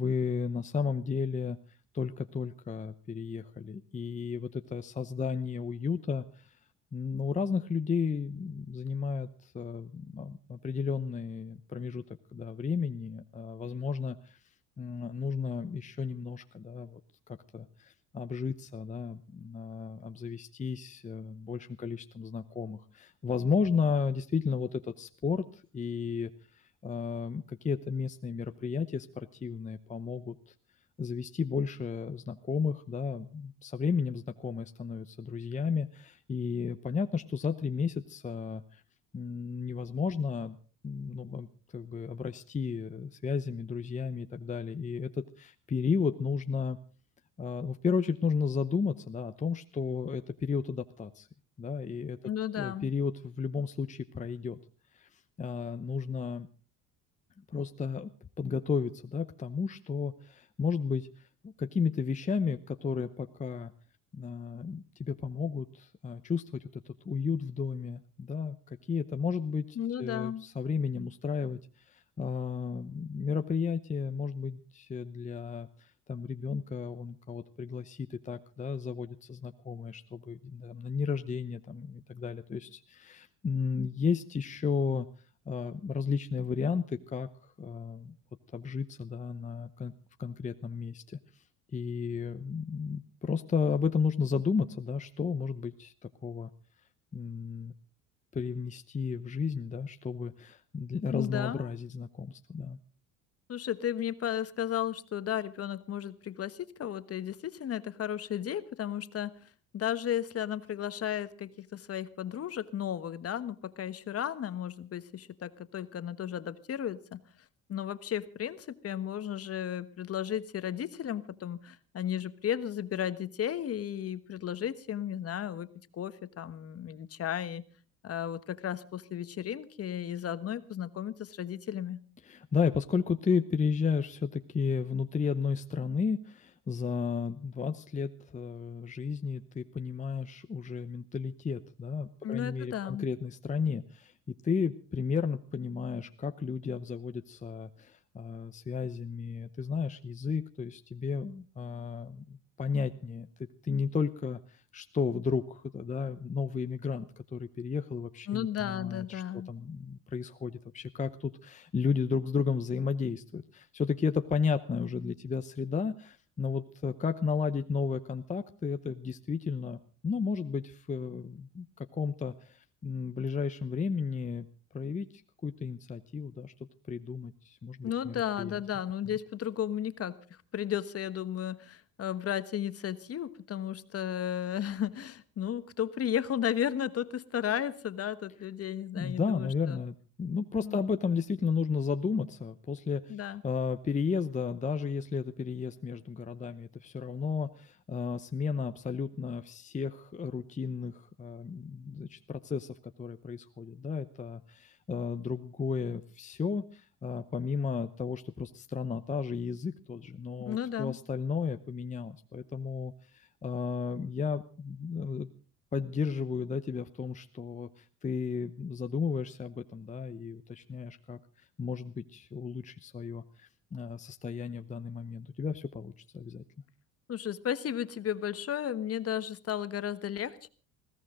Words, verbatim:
Вы на самом деле только-только переехали. И вот это создание уюта, ну, у разных людей м, занимает э, м, определенный промежуток, да, времени. А, Возможно, м, нужно еще немножко, да, вот как-то обжиться, да, а, обзавестись э, большим количеством знакомых. Возможно, действительно вот этот спорт и а, какие-то местные мероприятия спортивные помогут завести больше знакомых, да. Со временем знакомые становятся друзьями. И понятно, что за три месяца м, невозможно ну, м, как бы обрасти связями, друзьями и так далее. И этот период нужно, а, ну, в первую очередь нужно задуматься, да, о том, что это период адаптации, да, и этот Ну да. э, период в любом случае пройдет. А, Нужно просто подготовиться, да, к тому, что, может быть, какими-то вещами, которые пока а, тебе помогут а, чувствовать вот этот уют в доме, да, какие-то, может быть, Ну да. э, со временем устраивать а, мероприятия, может быть, э, для там ребенка он кого-то пригласит и так, да, заводятся знакомые, чтобы да, на дни рождения там и так далее. То есть М, есть еще, а, различные варианты, как, а, вот обжиться, да, на кон в конкретном месте. И, м, просто об этом нужно задуматься, да, что может быть такого, м, привнести в жизнь, да, чтобы для Да. разнообразить знакомство, да. Слушай, ты мне по сказал, что да, ребенок может пригласить кого-то, и действительно это хорошая идея, потому что даже если она приглашает каких-то своих подружек новых, да, ну пока еще рано, может быть, еще так э, только она тоже адаптируется. Но вообще, в принципе, можно же предложить и родителям потом, они же приедут забирать детей, и предложить им, не знаю, выпить кофе там или чай, э, вот как раз после вечеринки, и заодно и познакомиться с родителями. Да, и поскольку ты переезжаешь все-таки внутри одной страны, за двадцать лет э, жизни ты понимаешь уже менталитет, да, по Ну крайней это мере, в да. конкретной стране. И ты примерно понимаешь, как люди обзаводятся а, связями, ты знаешь язык, то есть тебе а, понятнее. Ты, ты не только что вдруг, да, новый иммигрант, который переехал и вообще Ну не да, понимает, да-да. что там происходит вообще, как тут люди друг с другом взаимодействуют. Все-таки это понятная уже для тебя среда, но вот э, как наладить новые контакты, это действительно, ну, может быть, в э, каком-то м, ближайшем времени проявить какую-то инициативу, да, что-то придумать, может быть, Ну да, мероприятие да-да, ну здесь какое-то. по-другому никак. Прих придётся, я думаю, э, брать инициативу, потому что, ну, кто приехал, наверное, тот и старается, да. Тут люди, я не знаю, не Да, думаю, что наверное. Ну, просто об м, этом действительно нужно задуматься. После, да. а, переезда, даже если это переезд между городами, это все равно, а, смена абсолютно всех рутинных, а, м, значит, процессов, которые происходят. Да, это, а, другое все, помимо того, что просто страна та же, и язык тот же, но Ну да. все остальное поменялось. Поэтому, а, я, э, поддерживаю, да, тебя в том, что ты задумываешься об этом, да, и уточняешь, как, может быть, улучшить свое а, состояние в данный момент. У тебя все получится обязательно. Слушай, спасибо тебе большое. Мне даже стало гораздо легче.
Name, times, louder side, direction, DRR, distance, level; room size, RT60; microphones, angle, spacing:
voice 1, 0.0-1.6 1.9-6.5 6.9-12.0 12.3-14.4 14.8-17.0 17.3-30.5 31.0-38.8 39.1-40.6 40.8-41.5 41.7-46.8 47.4-51.3 51.6-52.2 52.6-54.6 54.9-56.5 57.5-58.1 58.4-63.7 64.1-71.6 71.9-85.1 85.5-88.1 88.5-89.9 90.2-91.4 91.7-95.9 96.2-96.5 97.1-97.7 98.3-102.8 132.2-169.8 170.0-174.5 174.7-175.1 175.4-176.5 176.9-178.6 188.9-193.2 193.4-215.3 215.7-226.4, left 5 dB, 20° left, 8 dB, 0.8 m, -33 dB
voice 2, 52.2-52.9 69.8-70.4 101.1-101.7 103.5-109.3 109.7-117.2 117.7-125.7 125.9-127.6 128.0-132.0 142.2-143.1 158.3-159.5 177.8-189.8 190.6-190.8 193.1-193.4 210.5-211.0 227.1-230.5, left 10 dB, 45° left, 12 dB, 1.3 m, -34 dB
20.5 x 16.5 x 3.8 m, 0.37 s
supercardioid pair, 100°, 35 cm